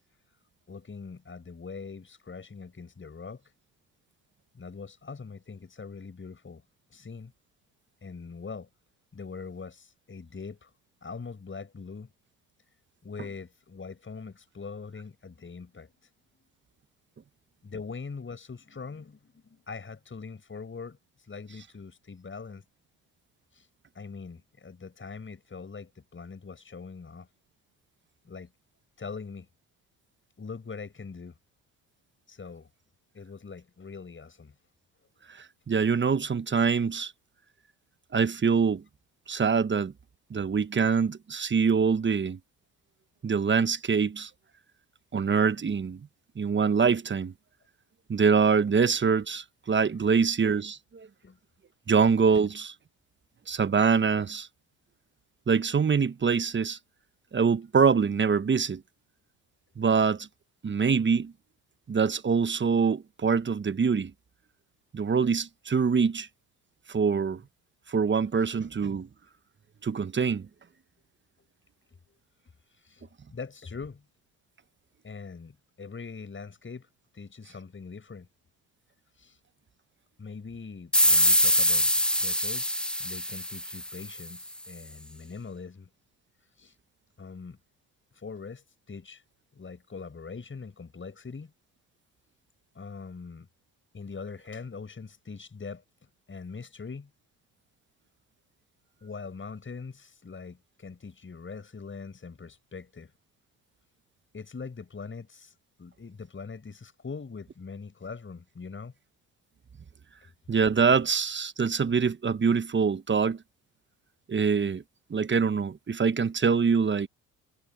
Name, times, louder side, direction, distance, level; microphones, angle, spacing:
voice 1, 0.7-3.4 4.5-6.6 6.9-7.3 8.0-8.7 9.1-10.7 11.0-12.1 13.0-15.9 17.6-21.0 21.3-22.6 23.5-23.7 23.9-27.3 28.3-28.5 29.0-29.5 30.4-31.3 32.3-32.7 33.1-34.5 51.2-51.4 68.4-68.6 72.8-73.0 73.3-74.0 75.0-76.9 77.1-78.3 79.2-79.4 80.2-81.9 82.2-85.9 86.6-86.7 87.2-87.6 88.1-89.2 89.5-91.5 92.7-93.5 93.9-95.8 96.3-97.1 99.0-103.1 104.3-105.5 105.8-108.9, left 5 dB, 30° left, 7.7 m, -42 dB
voice 2, 35.4-37.1 38.1-38.8 39.3-39.9 40.3-42.4 43.2-44.3 45.1-46.0 46.4-47.3 48.1-51.1 51.9-52.7 53.5-54.5 55.5-56.8 57.3-58.8 59.8-60.3 60.6-61.3 61.9-64.1 64.9-66.3 66.9-67.4 67.9-69.1 69.8-70.5 110.5-113.4 114.3-114.8 115.1-117.1, right 5 dB, 30° right, 1.3 m, -24 dB
sound 1, 80.9-84.2, left 1 dB, ahead, 1.2 m, -24 dB
hypercardioid pair, 60°, 40 cm